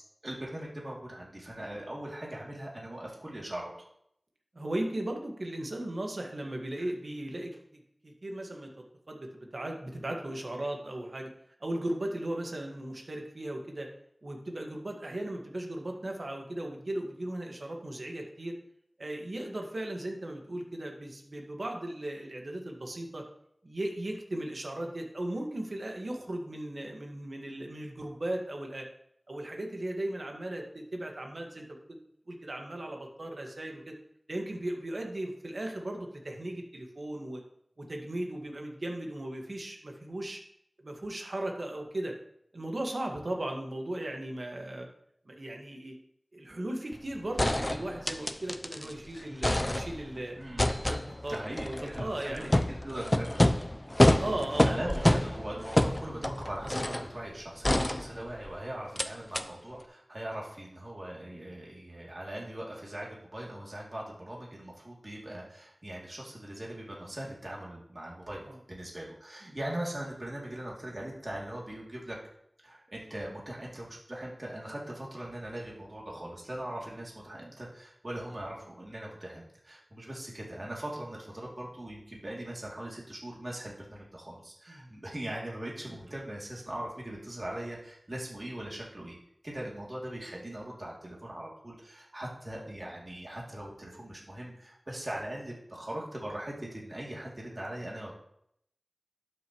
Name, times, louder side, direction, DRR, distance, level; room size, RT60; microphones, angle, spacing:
voice 1, 0.2-3.7 6.8-6.9 50.4-50.7 51.3-53.4 54.6-68.4 68.7-72.2 72.6-89.2 89.4-98.1, right 1 dB, 45° right, -3 dB, 2.9 m, -40 dB
voice 2, 4.5-11.3 11.6-13.9 14.2-18.5 19.0-23.2 23.6-28.8 29.3-31.8 32.3-33.9 34.3-37.4 37.8-40.4 40.8-42.1 42.5-44.9 45.2-45.9 46.3-50.4 50.8-51.4 51.6-52.6 54.2-55.0 68.4-68.6 69.4-69.6 84.7-84.9 85.9-86.0, right 1 dB, 65° right, 1 dB, 1.8 m, -37 dB
sound 1, 46.9-47.0 47.4-48.9 49.2-50.2 50.6-57.1 57.6-58.5 59.0-59.1 59.3-59.4, left 1 dB, 25° left, 0.5 m, -27 dB
11.5 x 6.8 x 3.2 m, 0.72 s
wide cardioid pair, 40°, 0 cm